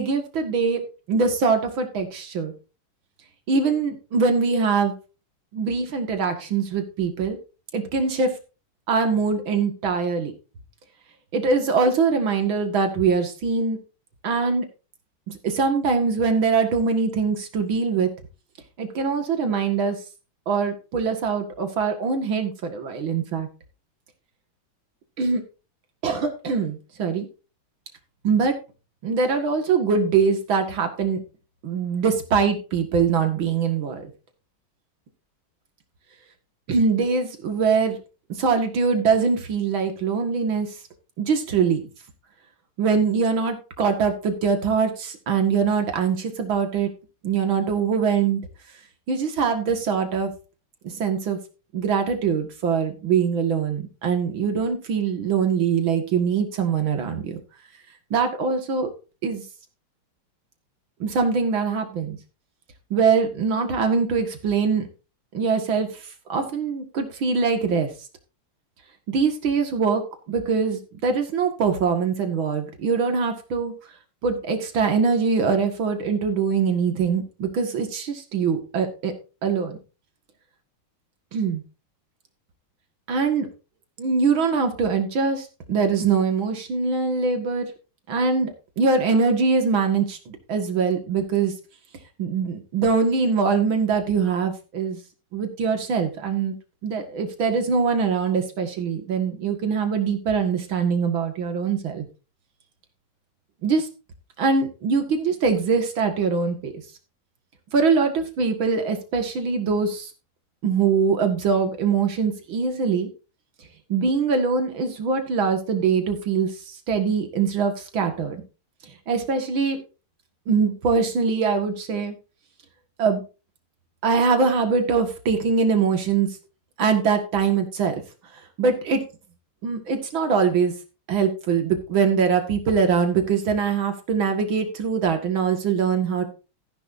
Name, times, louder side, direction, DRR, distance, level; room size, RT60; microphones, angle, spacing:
voice 1, 0.0-2.5 3.5-4.9 5.5-7.4 7.7-8.3 8.9-10.3 11.3-13.8 14.2-14.7 15.3-18.1 18.8-20.0 20.5-23.5 25.2-25.4 26.0-27.3 28.2-28.6 29.0-31.2 31.6-34.1 36.7-38.0 38.4-40.7 41.2-41.8 42.8-46.9 47.2-48.4 49.1-50.3 50.8-51.4 51.7-57.4 58.1-58.9 59.2-59.4 61.0-62.2 62.9-64.9 65.3-65.9 66.3-67.9 69.1-73.7 74.2-79.1 79.4-79.8 81.3-81.6 83.1-83.5 84.0-87.7 88.1-91.5 92.2-95.0 95.3-96.6 96.8-102.0 103.6-103.9 104.4-106.7 107.7-110.1 110.6-113.1 113.9-118.4 119.1-119.8 120.5-122.2 123.0-123.2 124.0-126.3 126.8-128.0 128.6-129.0 129.6-130.7 131.1-136.2, right 5 dB, 70° right, 5 dB, 2.7 m, -23 dB
14.5 x 10.5 x 2.7 m, 0.31 s
omnidirectional pair, 2.3 m